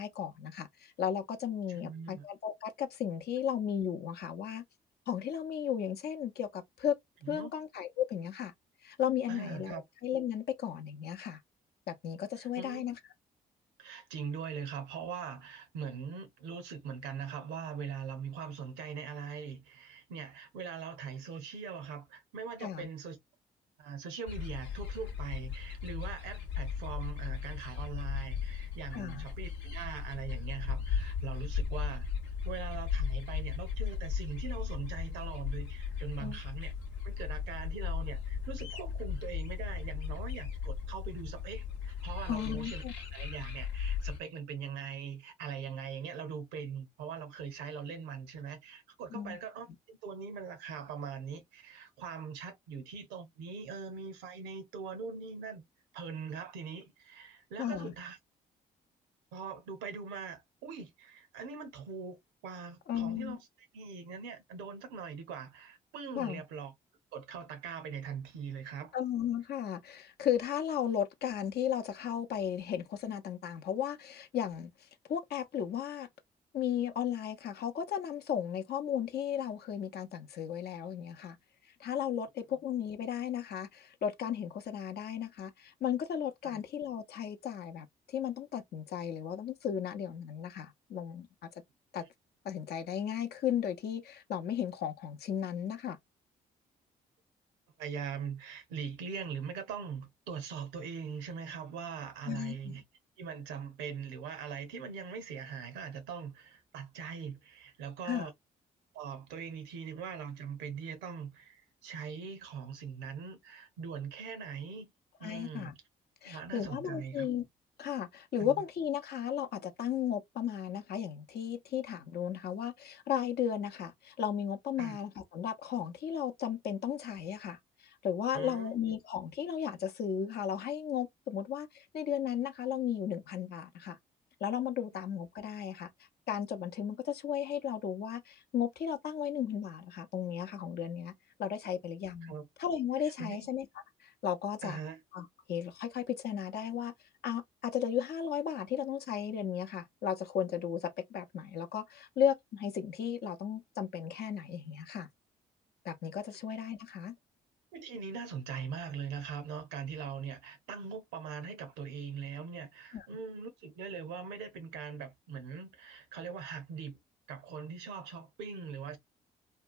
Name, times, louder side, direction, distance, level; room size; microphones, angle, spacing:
voice 1, 0.0-4.6 5.1-6.9 7.3-8.5 8.8-11.4 11.9-13.0 22.6-22.9 28.9-29.3 36.2-36.4 42.3-42.9 49.1-49.4 57.6-57.9 62.9-63.4 66.1-66.4 68.9-74.7 75.1-76.1 76.5-81.4 81.8-91.3 91.9-92.0 92.4-96.0 102.3-102.8 108.0-108.3 115.2-115.7 116.2-117.4 117.8-134.0 134.4-135.9 136.3-141.1 141.4-142.3 142.6-143.7 144.0-144.8 145.1-146.9 147.2-155.1 155.8-157.1 162.9-163.1, left 9 dB, 60° left, 0.6 m, -35 dB
voice 2, 1.7-2.2 7.2-7.5 9.3-9.8 12.4-12.9 13.8-23.2 23.8-32.1 32.4-36.7 37.0-42.8 43.1-55.6 55.9-58.2 59.3-63.4 63.7-66.7 67.1-68.9 86.4-86.6 92.0-92.1 97.8-102.8 103.2-108.3 108.9-114.9 115.2-115.7 116.2-117.3 118.4-118.5 124.8-125.0 128.3-128.7 142.2-142.5 143.2-143.5 144.6-145.0 157.7-167.0 167.3-169.0, right 6 dB, 85° right, 0.7 m, -42 dB
sound 1, 24.3-44.2, left 6 dB, 80° left, 0.9 m, -36 dB
2.7 x 2.2 x 2.5 m
hypercardioid pair, 50°, 19 cm